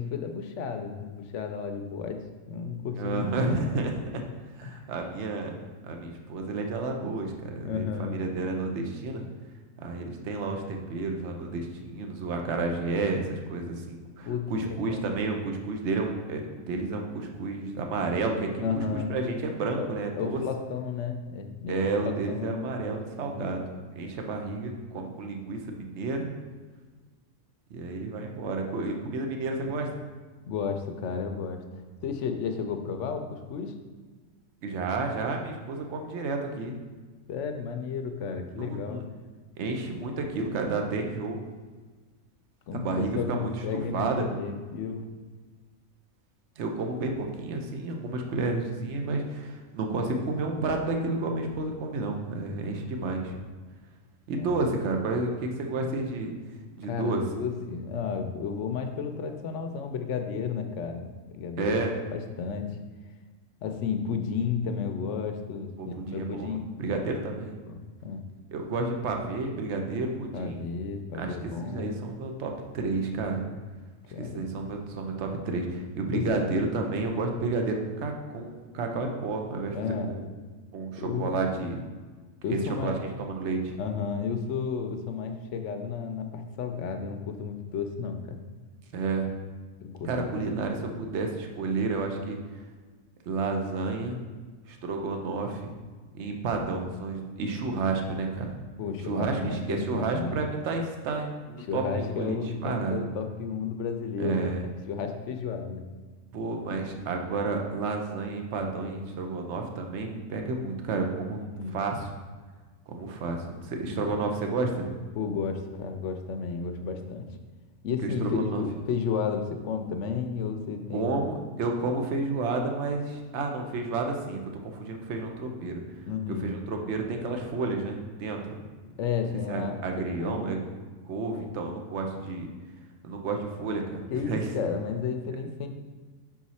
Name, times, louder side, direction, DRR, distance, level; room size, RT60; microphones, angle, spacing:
voice 1, 0.0-3.8 4.6-4.8 7.6-8.2 14.3-15.0 18.6-19.1 19.8-19.9 20.1-21.8 22.0-23.5 30.5-31.6 32.0-33.7 37.3-39.0 42.7-45.1 54.4-54.6 56.9-62.7 63.6-67.0 67.6-68.2 70.3-71.9 74.1-74.5 76.1-76.4 79.7-80.1 81.0-81.4 82.4-83.0 83.8-88.4 89.8-90.5 98.8-100.4 101.6-104.5 104.9-105.8 111.4-111.8 113.9-114.1 115.1-117.3 117.8-121.2 126.1-126.5 129.0-129.8 130.2-130.5 131.3-131.5 134.1-135.7, left 6 dB, 65° left, 6 dB, 0.9 m, -33 dB
voice 2, 3.0-4.2 4.6-5.5 5.9-9.3 9.8-18.8 19.1-20.4 21.7-23.6 23.9-26.3 27.7-29.9 34.6-36.8 38.6-39.0 39.6-41.4 42.7-44.3 46.6-53.3 54.3-56.3 56.8-57.2 61.6-61.9 65.8-67.6 68.5-70.6 71.1-71.4 71.6-73.4 74.2-79.8 80.1-80.2 80.7-81.8 82.5-83.8 88.9-89.3 90.0-92.4 93.2-94.2 94.7-95.7 96.1-98.6 99.0-103.0 104.2-104.6 106.3-111.4 111.7-112.1 112.9-114.9 118.0-118.6 120.9-125.8 126.4-128.6 129.5-130.6 131.1-132.5 133.0-134.5, right 3 dB, 60° right, 3 dB, 1.0 m, -31 dB
5.8 x 4.8 x 4.1 m, 1.4 s
omnidirectional pair, 1.4 m